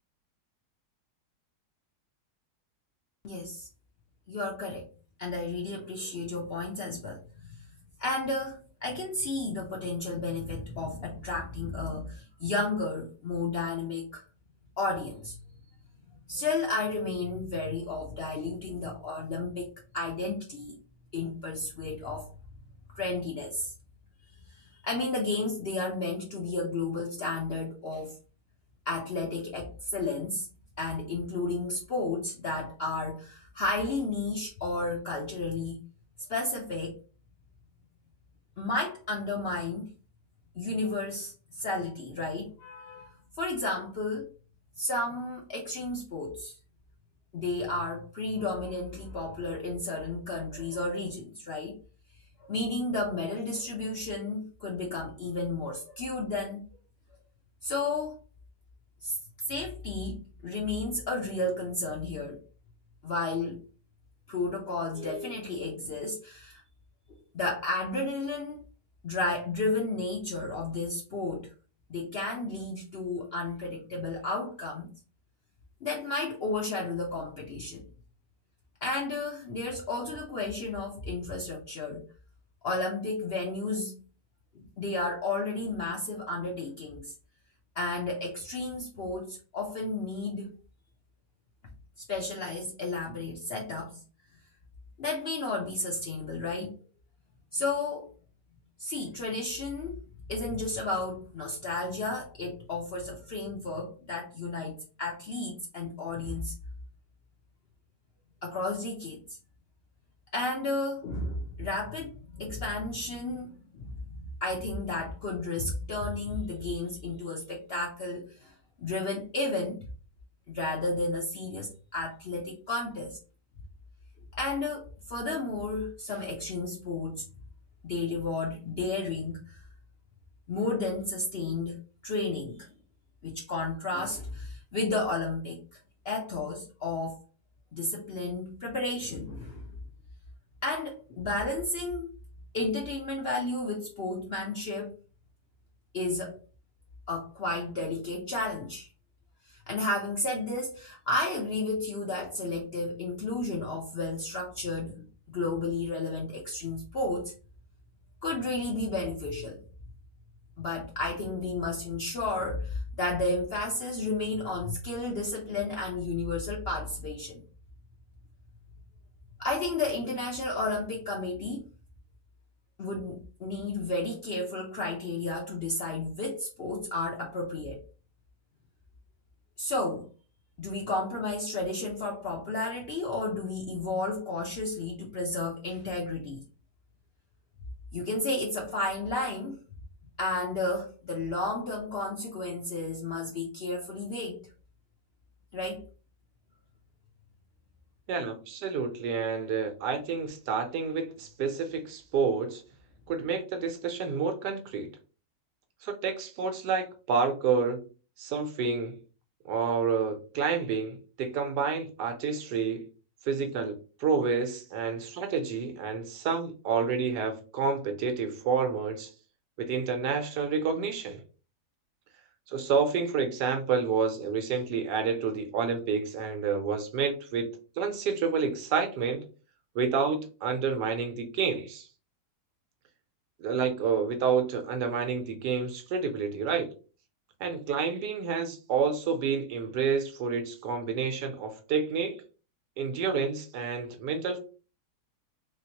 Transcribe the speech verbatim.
Yes, you're correct. And I really appreciate your points as well. And uh, I can see the potential benefit of attracting a younger, more dynamic audience. Still, I remain wary of diluting the Olympic identity in pursuit of trendiness. I mean, the games, they are meant to be a global standard of athletic excellence and including sports that are highly niche or culturally specific might undermine universality, right? For example, some extreme sports, they are predominantly popular in certain countries or regions, right? Meaning the medal distribution could become even more skewed then. So, safety remains a real concern here. While protocols definitely exist, the adrenaline dri- driven nature of this sport, they can lead to unpredictable outcomes that might overshadow the competition. And uh, there's also the question of infrastructure. Olympic venues, they are already massive undertakings, and extreme sports often need specialized, elaborate setups that may not be sustainable, right? So, see, tradition isn't just about nostalgia, it offers a framework that unites athletes and audience across decades. And uh, rapid expansion, I think that could risk turning the games into a spectacle driven event rather than a serious athletic contest. And uh, furthermore, some extreme sports, they reward daring more than sustained training, which contrast with the Olympic ethos of disciplined preparation. And balancing entertainment value with sportsmanship is a quite delicate challenge. And having said this, I agree with you that selective inclusion of well structured, globally relevant extreme sports could really be beneficial. But I think we must ensure that the emphasis remain on skill, discipline, and universal participation. I think the International Olympic Committee would need very careful criteria to decide which sports are appropriate. So, do we compromise tradition for popularity or do we evolve cautiously to preserve integrity? You can say it's a fine line, and uh, the long term consequences must be carefully weighed, right? Yeah, absolutely. And uh, I think starting with specific sports could make the discussion more concrete. So, tech sports like parkour, surfing, or uh, climbing, they combine artistry, physical prowess, and strategy, and some already have competitive formats with international recognition. So, surfing, for example, was recently added to the Olympics and uh, was met with considerable excitement without undermining the games, like uh, without undermining the game's credibility, right? And climbing has also been embraced for its combination of technique, endurance, and mental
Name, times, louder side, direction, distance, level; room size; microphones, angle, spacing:
voice 1, 3.2-3.7 4.3-4.9 5.2-7.6 8.0-14.2 14.8-15.4 16.3-20.8 21.1-22.3 22.9-23.7 24.5-28.1 28.9-30.5 30.8-35.8 36.3-37.0 38.6-39.9 40.6-44.3 44.8-46.6 47.3-51.8 52.4-56.6 57.6-58.2 59.0-59.2 59.5-62.4 63.0-63.7 64.3-66.6 67.3-68.6 69.0-71.5 71.9-74.9 75.8-77.8 78.8-82.1 82.6-84.0 84.5-87.1 87.8-90.5 92.1-94.0 95.0-96.7 97.5-98.1 98.8-100.0 100.3-106.5 108.4-109.4 110.3-113.9 114.4-119.8 120.5-123.2 124.4-127.3 127.8-129.6 130.5-132.7 133.2-135.8 136.0-137.2 137.7-139.8 140.6-142.1 142.5-144.9 145.9-146.4 147.1-148.9 149.5-157.3 158.2-159.6 160.6-167.4 169.4-171.6 172.8-177.8 179.6-180.1 180.6-186.4 187.9-189.6 190.2-194.4 195.5-195.8, left 3 dB, 75° left, 0.5 m, -32 dB
voice 2, 198.1-202.6 203.1-204.9 205.8-207.8 208.2-209.0 209.4-212.8 213.2-219.1 219.6-221.2 222.5-229.2 229.7-231.9 233.4-236.7 237.4-242.2 242.8-244.4, right 5 dB, 80° right, 1.2 m, -29 dB
3.2 x 2.9 x 2.8 m
omnidirectional pair, 1.8 m